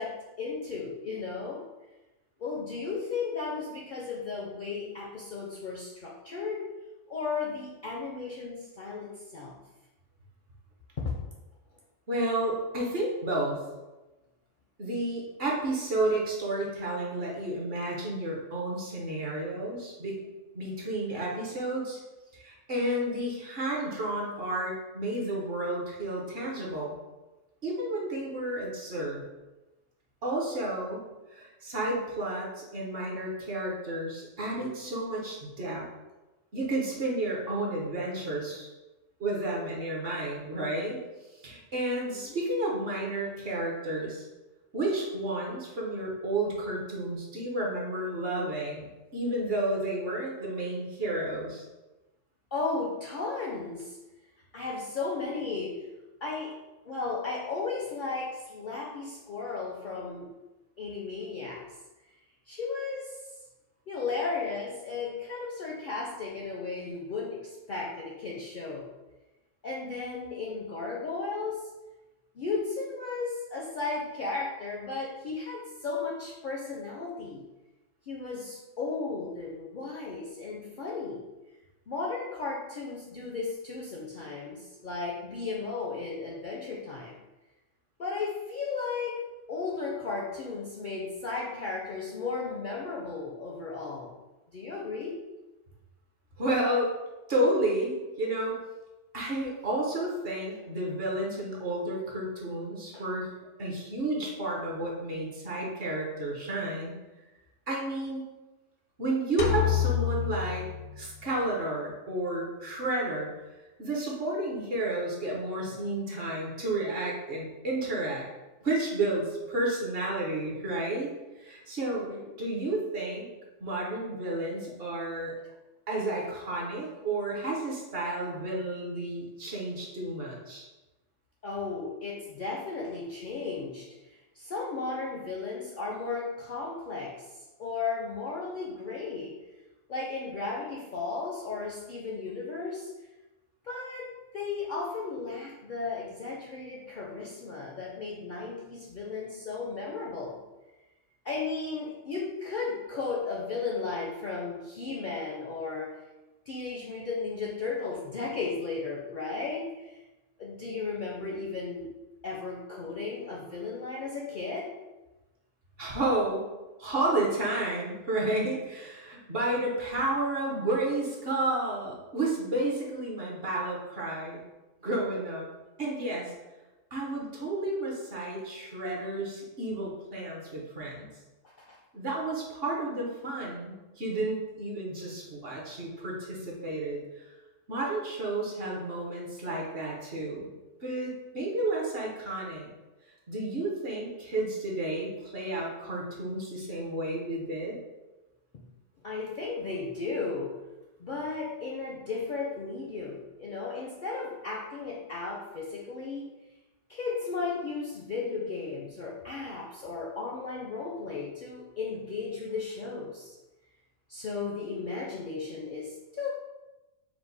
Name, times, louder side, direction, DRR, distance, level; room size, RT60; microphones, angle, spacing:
voice 1, 0.0-1.7 2.4-6.7 7.1-9.6 42.1-42.4 52.5-54.0 54.5-55.9 56.2-56.6 56.9-60.3 60.8-61.7 62.5-63.2 63.9-68.9 69.6-71.7 72.3-77.5 78.1-81.3 81.9-87.2 88.0-94.1 94.5-95.3 102.9-103.0 121.9-122.3 131.4-139.4 139.9-142.9 143.6-150.4 151.2-156.0 156.5-160.0 160.4-162.0 162.2-164.7 181.4-181.8 198.5-198.6 199.0-200.7 201.0-206.4 206.9-213.4 214.1-216.3, left 4 dB, 60° left, -2 dB, 0.5 m, -35 dB
voice 2, 12.1-13.6 14.8-20.2 20.5-22.0 22.3-26.9 27.6-29.2 30.2-31.0 31.3-35.8 36.5-38.7 39.2-41.0 41.4-44.3 44.7-48.9 49.1-51.6 96.4-96.9 97.3-98.6 99.1-103.3 103.6-106.9 107.7-108.2 109.0-110.7 111.0-113.3 113.8-118.3 118.6-121.1 121.4-122.1 122.4-123.3 123.6-125.3 125.9-130.7 165.8-166.5 166.8-174.4 174.8-175.4 175.8-176.3 176.9-181.1 181.9-187.0 187.7-190.5 190.8-192.7 193.3-197.8, right 1 dB, 55° right, -2 dB, 1.0 m, -31 dB
sound 1, 109.4-111.2, left 11 dB, 85° left, 0.9 m, -28 dB
4.6 x 2.2 x 4.0 m, 1.1 s
omnidirectional pair, 1.3 m